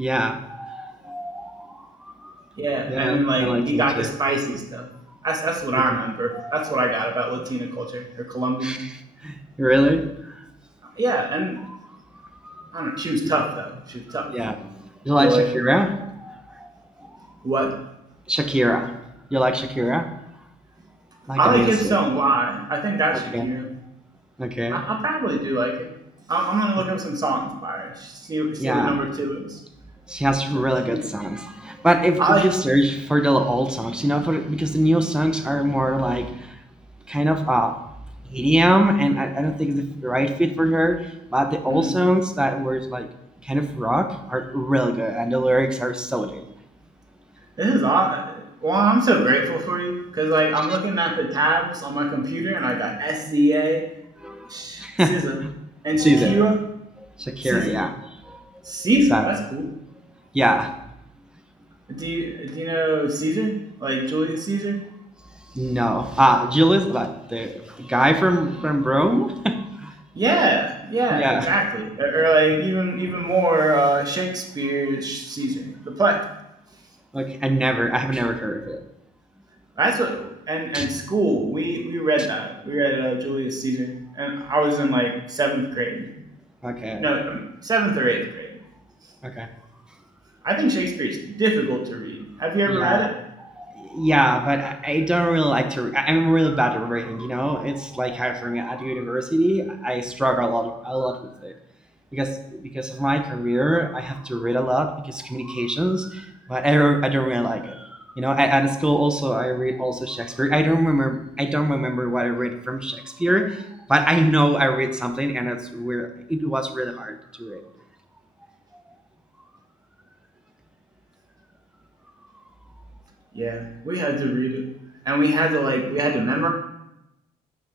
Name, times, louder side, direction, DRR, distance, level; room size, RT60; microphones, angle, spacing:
voice 1, 0.0-1.9 2.2-2.3 2.9-4.1 5.7-6.0 6.3-6.6 8.6-8.9 9.2-10.4 11.7-11.8 12.4-13.1 14.1-14.6 15.0-16.7 18.3-19.0 19.3-20.1 21.3-22.0 23.1-23.5 24.4-24.8 28.6-29.0 30.1-36.5 37.1-37.8 38.3-43.1 43.4-46.4 54.2-55.5 56.0-56.5 57.2-57.9 58.2-58.4 59.1-59.3 60.3-60.7 65.5-69.9 71.1-71.5 77.1-78.8 80.7-80.9 86.6-87.1 89.2-89.5 92.7-93.1 93.6-101.5 102.1-107.9 108.2-113.6 113.9-117.6, right 1 dB, 5° right, 7 dB, 0.7 m, -23 dB
voice 2, 2.6-4.9 5.2-8.8 11.0-11.6 12.7-14.3 15.2-15.5 17.4-17.8 21.4-23.7 24.7-25.9 26.3-29.6 30.8-31.0 32.2-32.4 41.7-41.9 47.6-53.8 54.5-54.8 55.1-55.4 55.8-56.6 57.4-57.8 58.6-59.7 61.9-64.8 70.1-76.2 79.8-86.1 87.0-88.6 90.4-93.1 123.3-124.6 125.0-126.5, right 2 dB, 25° right, 3 dB, 1.3 m, -23 dB
9.0 x 5.6 x 3.3 m, 0.84 s
cardioid pair, 110°, 17 cm